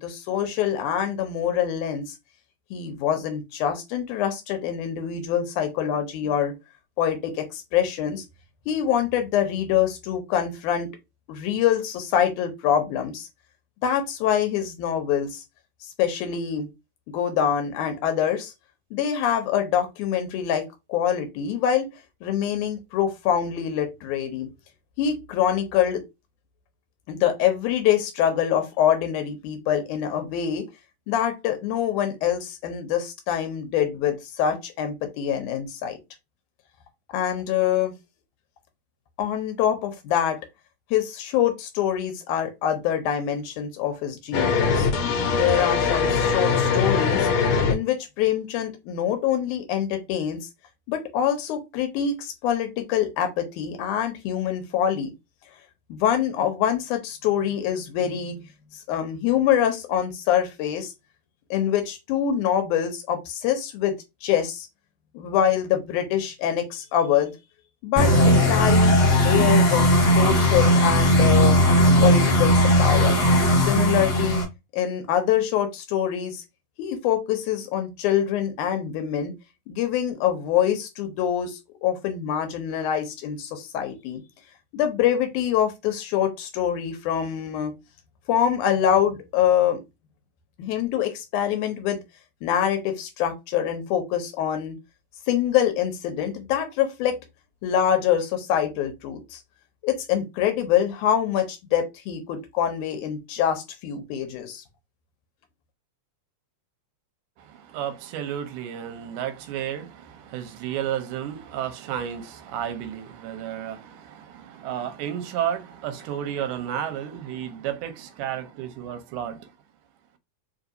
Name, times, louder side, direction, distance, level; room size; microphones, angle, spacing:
voice 1, 0.0-2.1 2.7-6.5 7.0-8.2 8.7-10.9 11.3-13.3 13.8-15.4 15.8-16.7 17.1-18.5 18.9-21.9 22.2-24.5 25.0-26.0 27.1-30.7 31.1-36.0 37.1-37.9 39.2-40.4 40.9-44.9 45.3-47.3 47.7-50.5 50.9-55.1 55.9-58.4 58.7-60.9 61.5-64.7 65.1-67.3 67.8-71.6 72.0-73.2 73.6-74.4 74.7-76.4 76.8-79.3 79.7-84.2 84.7-87.7 88.3-89.8 90.6-92.0 92.4-94.8 95.3-97.2 97.6-99.4 99.8-104.6, left 9 dB, 85° left, 2.1 m, -25 dB
sound 1, 44.3-47.7, left 5 dB, 70° left, 1.8 m, -22 dB
sound 2, 68.0-74.4, equal, 50° left, 1.3 m, -18 dB
voice 2, 107.7-119.4, right 10 dB, 90° right, 2.1 m, -32 dB
5.1 x 2.7 x 2.6 m
omnidirectional pair, 3.6 m